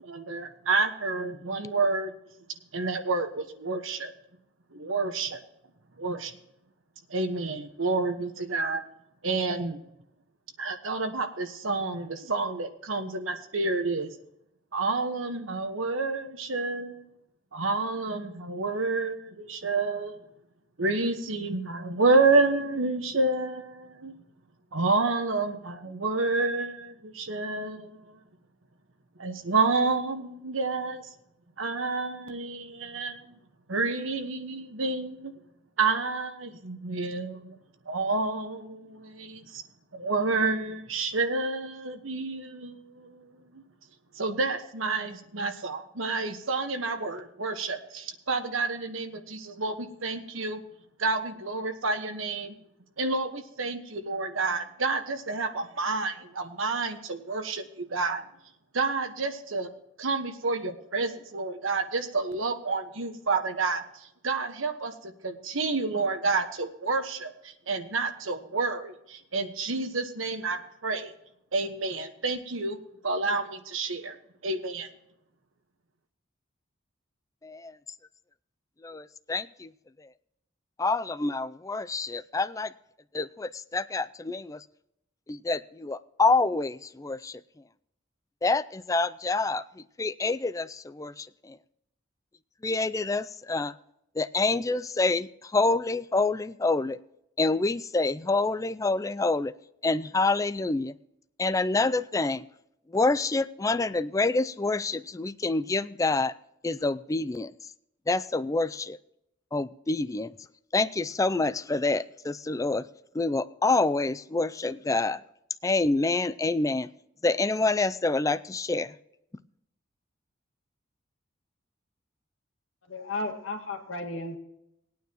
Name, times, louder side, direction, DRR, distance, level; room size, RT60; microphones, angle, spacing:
voice 1, 0.0-2.1 2.7-4.1 4.7-5.4 6.0-6.3 7.1-8.8 9.2-9.8 10.6-14.1 14.7-17.1 17.5-20.3 20.8-24.2 24.7-28.1 29.2-31.0 31.6-33.3 33.7-35.3 35.8-37.5 37.9-39.6 39.9-43.6 44.2-50.6 51.0-52.5 53.0-58.2 58.7-59.7 60.0-63.8 64.2-67.3 67.7-71.1 71.5-74.1 74.4-74.9, right 3 dB, 85° right, 7 dB, 1.4 m, -29 dB
voice 2, 77.4-77.8 78.8-79.7 80.0-80.1 80.8-82.7 83.1-84.7 85.3-87.6 88.4-91.6 92.6-93.8 94.1-97.0 97.4-99.5 99.8-100.9 101.4-102.5 102.9-106.3 106.6-107.7 108.1-109.0 109.5-110.3 110.7-112.9 113.1-115.2 115.6-116.9 117.2-119.0, left 3 dB, 15° left, 14 dB, 0.3 m, -27 dB
voice 3, 122.9-124.4, left 2 dB, 90° left, 3 dB, 1.9 m, -34 dB
19.5 x 9.3 x 3.0 m, 0.79 s
head